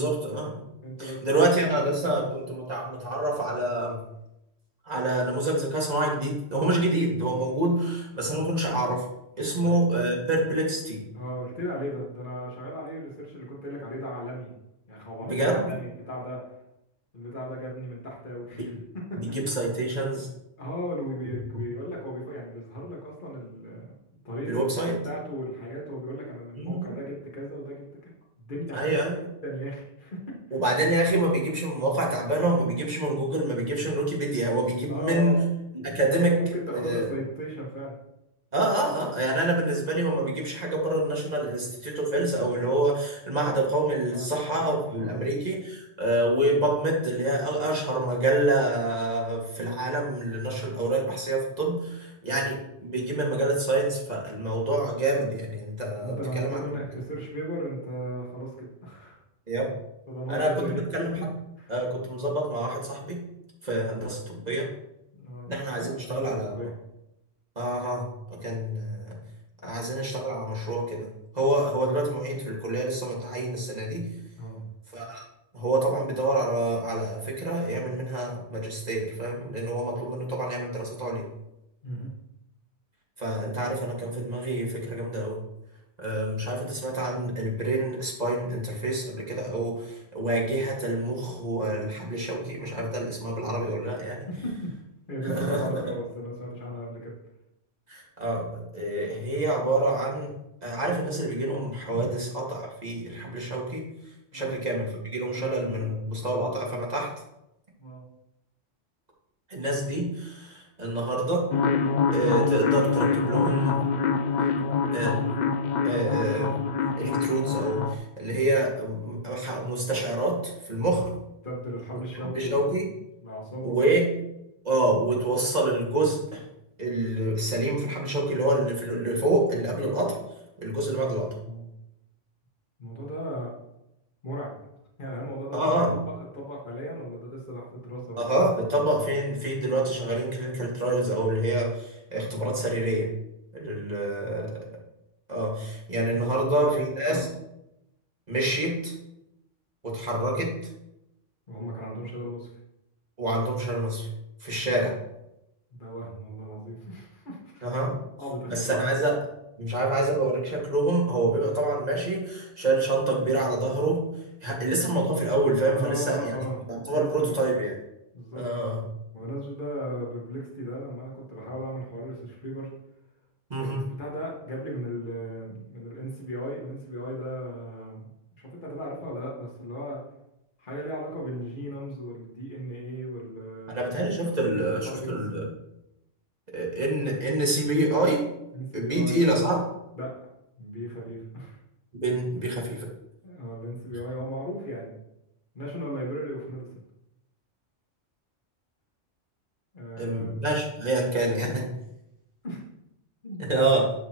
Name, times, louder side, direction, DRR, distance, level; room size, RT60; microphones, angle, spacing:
voice 1, 0.0-0.7 1.0-4.0 4.9-9.1 9.4-11.1 15.2-15.8 19.1-20.3 24.5-25.0 26.6-27.0 28.7-29.3 30.5-35.5 35.8-36.4 36.7-37.1 38.5-56.6 59.5-59.7 60.3-61.3 61.7-63.3 63.6-64.7 65.5-66.6 67.6-69.2 69.6-74.1 74.9-75.2 75.5-81.3 83.2-85.4 86.0-94.3 95.2-95.8 97.9-100.3 100.6-103.9 104.3-107.1 109.5-111.5 112.1-113.8 114.9-115.3 115.8-116.6 117.0-121.1 122.3-122.8 123.6-124.2 124.6-126.4 126.8-130.2 130.6-131.4 135.5-136.0 138.2-143.1 143.5-144.6 145.3-147.3 148.3-148.9 149.8-150.6 153.2-154.1 154.4-155.0 157.6-158.0 158.5-159.2 159.6-164.1 164.4-166.4 166.7-167.8 168.4-168.8 173.5-173.8 183.7-185.4 186.5-188.3 188.7-189.6 191.9-192.9 200.0-201.7 203.4-203.9, right 1 dB, 35° right, -3 dB, 2.0 m, -27 dB
voice 2, 0.8-2.3 9.4-9.8 11.1-14.5 14.9-16.4 17.1-19.3 20.6-23.9 24.2-29.0 29.4-30.6 34.9-35.4 36.1-38.0 44.1-44.6 45.0-45.3 52.3-52.4 56.0-59.2 60.1-60.8 61.6-61.7 65.1-66.3 66.5-66.8 69.6-69.7 74.4-74.6 81.8-82.1 94.3-94.7 95.1-97.2 101.9-102.1 104.3-104.6 105.3-105.5 105.9-106.0 107.8-108.0 121.4-122.8 123.2-124.0 131.4-131.7 132.8-133.5 134.2-134.5 135.0-138.4 144.2-144.5 146.2-147.2 151.5-152.5 155.7-157.7 158.2-159.0 165.7-166.6 166.8-167.4 168.1-168.4 169.1-172.7 173.6-178.1 178.4-180.0 180.6-183.9 184.5-185.2 188.5-189.4 189.9-190.1 190.6-191.6 193.2-194.9 195.5-196.8 199.7-200.3 202.4-202.6 203.2-203.5, equal, 40° left, -3 dB, 1.9 m, -36 dB
sound 1, 111.5-118.0, left 5 dB, 60° left, 0.4 m, -25 dB
11.5 x 5.4 x 3.0 m, 0.85 s
omnidirectional pair, 1.3 m